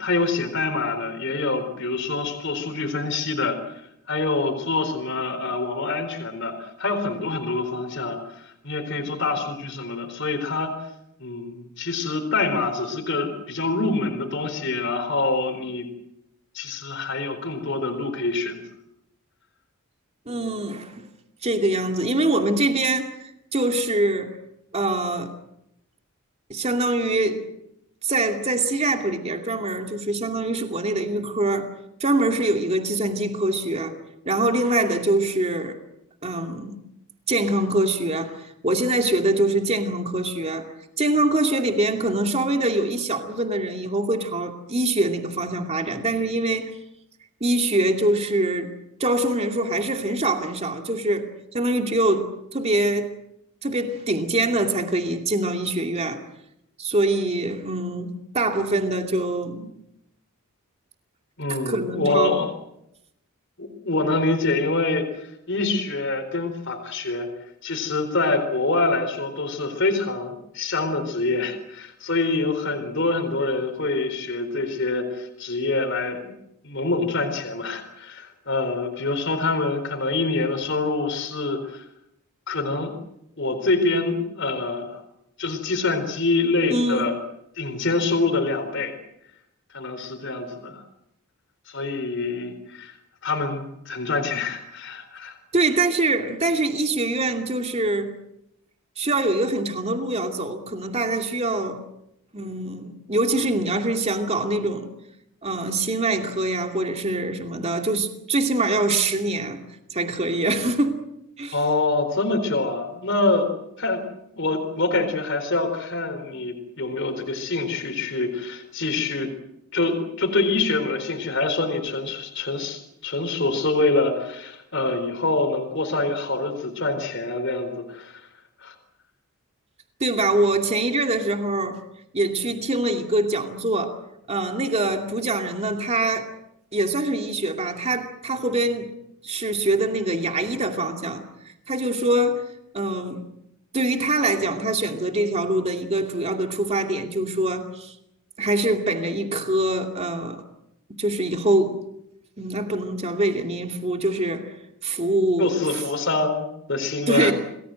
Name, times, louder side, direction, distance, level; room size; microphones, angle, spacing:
voice 1, 0.0-3.7 4.1-10.7 11.2-15.9 16.5-18.6 61.4-62.5 63.6-67.3 67.6-76.3 76.6-81.8 82.5-82.9 83.4-85.0 85.4-87.1 87.6-88.9 89.7-90.8 91.7-93.0 93.2-95.4 111.5-113.5 113.8-114.0 114.4-119.3 119.7-128.2 128.6-128.7 155.4-157.3, left 3 dB, 55° left, 4.2 m, -25 dB
voice 2, 20.3-21.0 21.4-24.4 24.7-25.3 26.5-27.4 28.0-31.7 32.0-33.9 34.3-35.8 36.2-36.8 37.3-46.7 47.4-48.7 49.0-53.1 53.6-56.2 56.8-59.7 61.5-62.4 86.7-87.1 95.5-98.1 99.0-101.8 102.3-104.9 105.4-109.6 109.9-111.0 111.4-111.6 130.0-131.8 132.1-134.0 134.3-136.3 136.7-138.9 139.2-142.4 142.7-143.2 143.7-147.9 148.4-150.4 151.0-151.8 152.4-154.6 154.8-155.5 157.1-157.3, right 2 dB, 30° right, 2.6 m, -24 dB
28.5 x 20.0 x 7.8 m
head